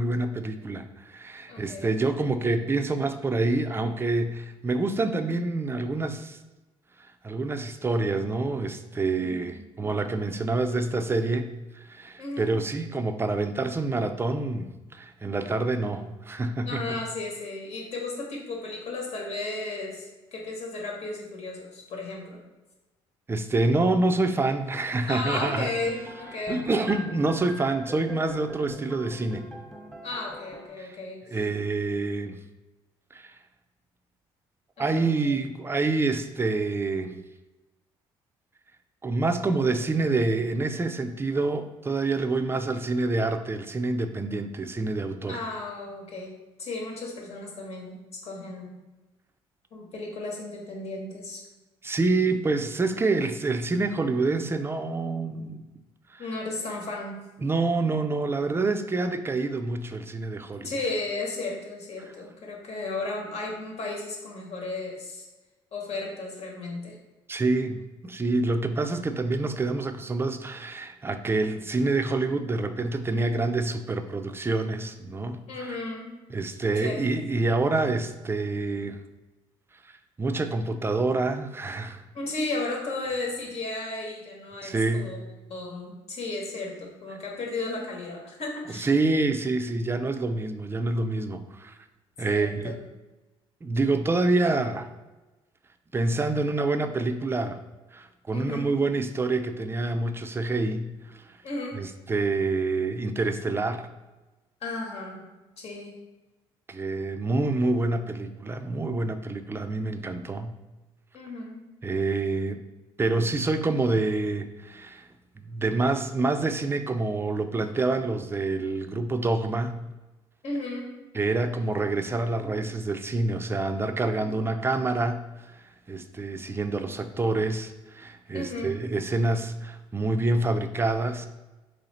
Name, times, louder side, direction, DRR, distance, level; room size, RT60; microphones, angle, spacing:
voice 1, 0.0-6.4 7.2-17.0 23.3-25.7 26.5-29.4 30.8-30.9 31.3-32.4 33.1-33.3 34.8-37.2 39.0-45.4 51.8-55.6 56.1-56.3 57.4-60.7 67.3-75.8 76.3-79.0 80.2-82.0 84.6-85.1 88.7-91.8 92.2-92.8 93.6-94.9 95.9-97.6 97.9-101.2 101.7-103.9 106.7-110.5 111.8-112.6 113.0-115.1 115.5-119.8 121.1-125.2 125.9-131.3, right 3 dB, 20° right, 9 dB, 0.4 m, -27 dB
voice 2, 1.5-1.9 9.2-9.6 12.2-12.5 16.6-22.4 25.1-26.9 30.0-31.2 34.8-35.4 45.3-46.3 46.6-48.7 49.7-51.4 56.2-57.2 60.6-65.2 65.7-67.0 75.5-76.2 76.7-77.2 82.1-85.2 85.5-88.9 92.3-92.8 98.3-98.7 101.4-101.7 104.6-105.2 105.6-105.9 111.1-111.6 120.4-120.9 122.4-122.5 124.1-124.4 128.3-128.7, left 2 dB, 60° left, -1 dB, 1.3 m, -34 dB
sound 1, 25.3-30.7, equal, ahead, 0.9 m, -42 dB
3.0 x 2.8 x 4.1 m, 1.1 s
supercardioid pair, 65°, 12 cm